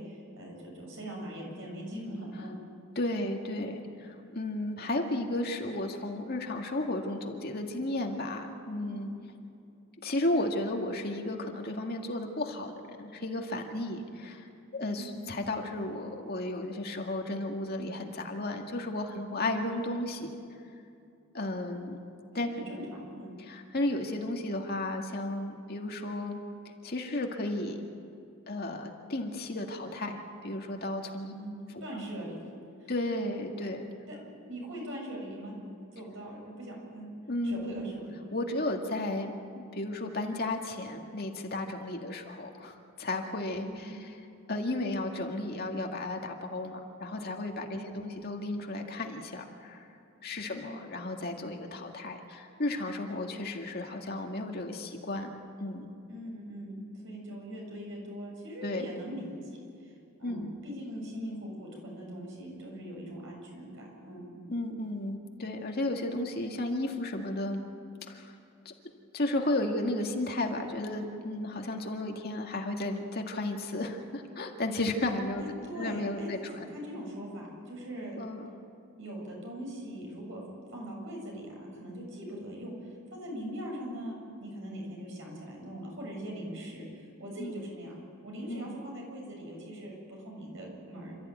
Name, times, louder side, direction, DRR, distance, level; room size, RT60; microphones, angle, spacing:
voice 1, 0.0-2.5 5.1-5.2 8.8-9.1 13.9-14.1 14.9-15.3 22.3-23.3 31.3-32.5 32.8-32.9 34.0-34.2 34.5-35.5 35.9-37.1 37.4-38.1 43.7-44.1 47.6-48.0 50.5-50.8 56.1-64.4 75.4-78.2 79.0-80.4 80.7-88.0 88.2-91.2, equal, 60° right, -1 dB, 7.3 m, -41 dB
voice 2, 3.0-9.1 10.0-20.3 21.3-22.0 22.3-22.5 23.4-26.4 26.8-27.8 28.5-31.3 31.7-31.8 32.9-33.9 37.3-37.8 38.3-49.9 50.2-55.9 58.6-58.8 60.2-60.5 64.5-67.6 68.0-68.4 68.7-68.8 69.1-75.4 75.8-76.4 78.2-78.5 87.4-87.7 88.5-88.8, left 1 dB, 50° left, 2 dB, 2.0 m, -34 dB
28.0 x 14.0 x 9.3 m, 2.5 s
head